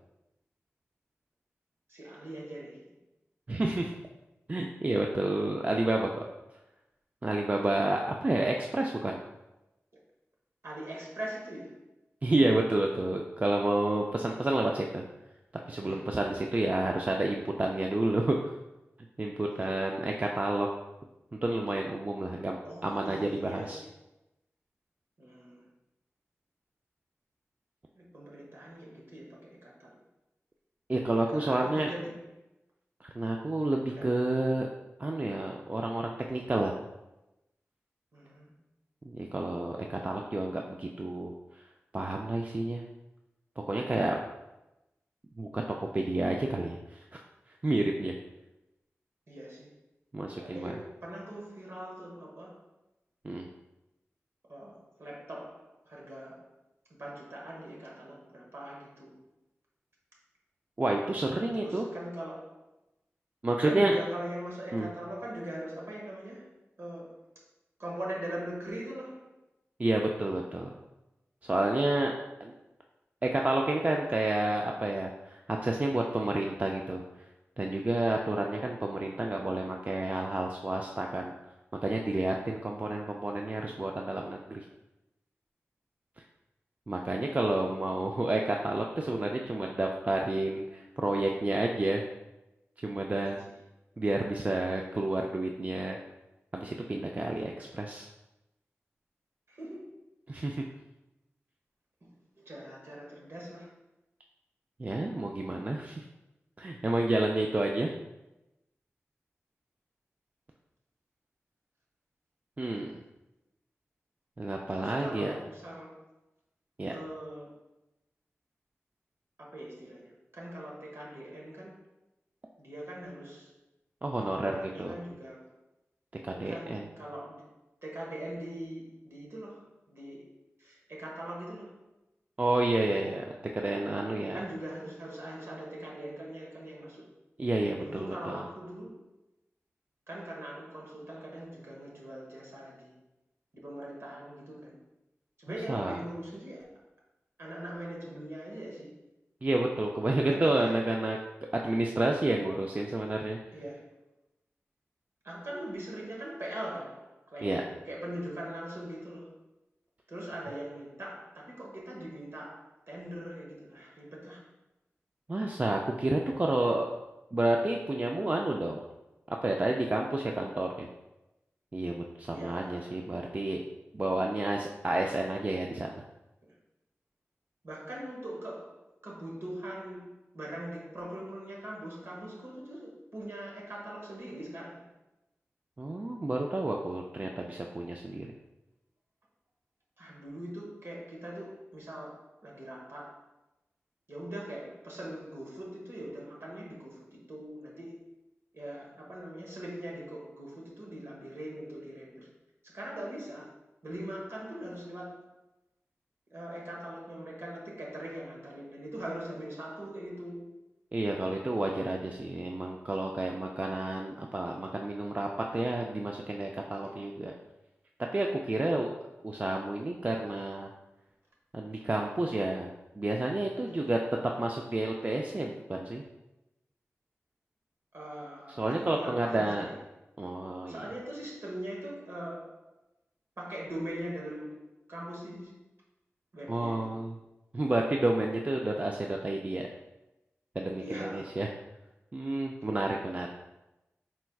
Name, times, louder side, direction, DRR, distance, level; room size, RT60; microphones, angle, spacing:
voice 1, 1.9-2.9 10.6-11.8 15.8-16.1 19.5-19.8 22.6-23.9 25.2-25.7 28.0-29.9 31.3-32.3 33.9-34.2 38.1-38.5 49.3-49.7 50.3-52.6 54.5-56.4 57.0-59.2 61.5-62.6 63.6-66.5 66.8-67.2 67.8-69.3 93.1-93.4 99.5-99.9 102.0-103.7 114.7-116.0 116.9-117.6 119.4-121.8 122.6-123.5 124.2-125.5 126.4-127.5 127.8-130.3 130.6-131.7 134.3-137.1 137.8-139.0 140.1-143.0 143.5-144.8 145.4-146.7 147.4-149.0 150.2-150.9 153.5-154.0 155.2-159.3 160.1-164.4 172.3-173.0 177.6-178.8 179.0-180.1 180.3-184.9 190.0-193.2 194.1-198.0 198.5-202.3 202.6-203.5 203.8-205.3 206.3-210.5 216.8-217.0 227.9-229.8 230.7-232.6 233.4-234.6 234.9-235.5 236.3-237.0 240.8-241.4 242.6-242.7, right 1 dB, 60° right, -3 dB, 1.2 m, -42 dB
voice 2, 3.5-3.9 4.5-6.2 7.2-9.2 12.2-15.0 15.7-18.5 19.2-20.7 21.4-23.8 30.9-31.9 33.0-34.7 35.0-36.7 39.0-41.3 41.9-42.8 43.7-44.2 45.4-45.6 45.9-47.0 47.6-48.1 50.1-50.7 53.2-53.5 60.8-61.9 63.4-64.0 64.7-64.9 69.8-70.7 71.4-72.1 72.4-72.5 73.2-77.0 77.6-81.3 81.8-84.6 86.9-92.0 92.8-93.4 94.0-96.0 96.5-98.1 100.3-100.6 104.8-106.0 106.6-107.9 112.6-113.0 114.4-115.3 116.8-116.9 124.0-124.5 124.8-124.9 126.2-126.9 132.4-133.2 133.5-134.4 137.4-138.4 145.7-146.0 149.4-151.2 151.6-153.4 157.4-157.6 165.3-166.9 167.3-168.8 169.3-170.9 171.7-173.6 173.9-175.9 185.8-188.3 210.9-217.3 218.1-218.9 219.2-220.7 221.5-222.7 223.0-224.0 224.4-226.0 228.6-229.7 230.2-230.7 236.5-237.1 237.5-239.6 240.6-241.5 242.1-243.3, right 2 dB, 30° right, 1 dB, 0.3 m, -30 dB
4.5 x 4.3 x 2.3 m, 0.98 s
wide cardioid pair, 65°, 5 cm